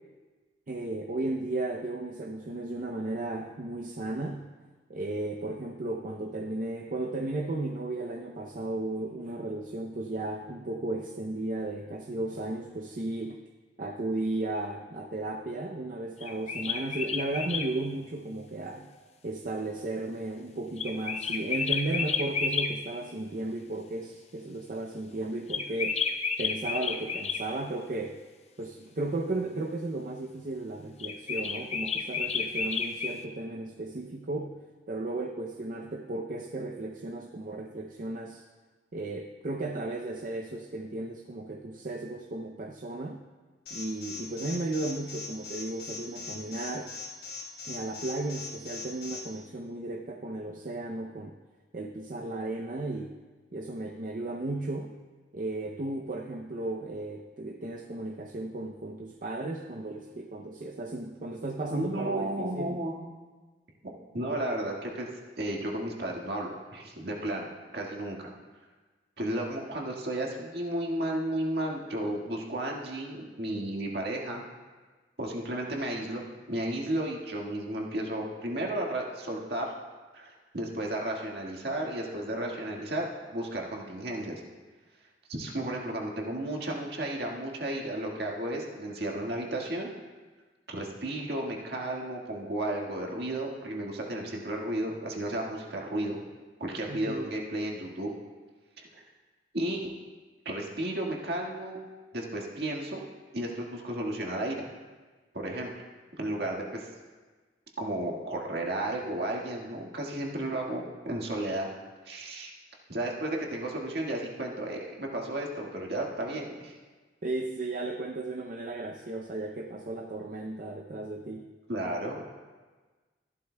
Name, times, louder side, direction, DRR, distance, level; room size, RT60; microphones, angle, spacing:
voice 1, 0.7-4.5 4.9-13.4 13.8-18.9 19.2-26.0 26.4-28.2 28.6-34.6 34.9-38.4 38.9-43.2 43.7-46.9 47.7-51.4 51.7-53.1 53.5-55.0 55.3-62.8 96.9-97.3 117.2-121.5, right 2 dB, 50° right, 2 dB, 0.6 m, -35 dB
sound 1, 16.2-17.7 20.8-22.7 25.5-27.4 31.0-33.2, left 5 dB, 35° left, 0.6 m, -31 dB
Alarm, 43.7-49.2, left 5 dB, 60° left, 2.4 m, -40 dB
voice 2, 61.7-63.0 63.8-65.1 65.4-68.3 69.2-74.4 75.2-79.7 80.1-84.4 85.3-89.9 90.7-96.2 96.6-98.1 98.8-99.0 99.5-99.9 100.5-101.8 102.1-103.0 103.3-104.7 105.3-105.8 106.2-106.9 107.8-111.7 112.1-112.6 112.9-116.7 121.7-122.2, right 1 dB, 65° right, -1 dB, 1.7 m, -33 dB
15.0 x 11.5 x 2.2 m, 1.3 s
head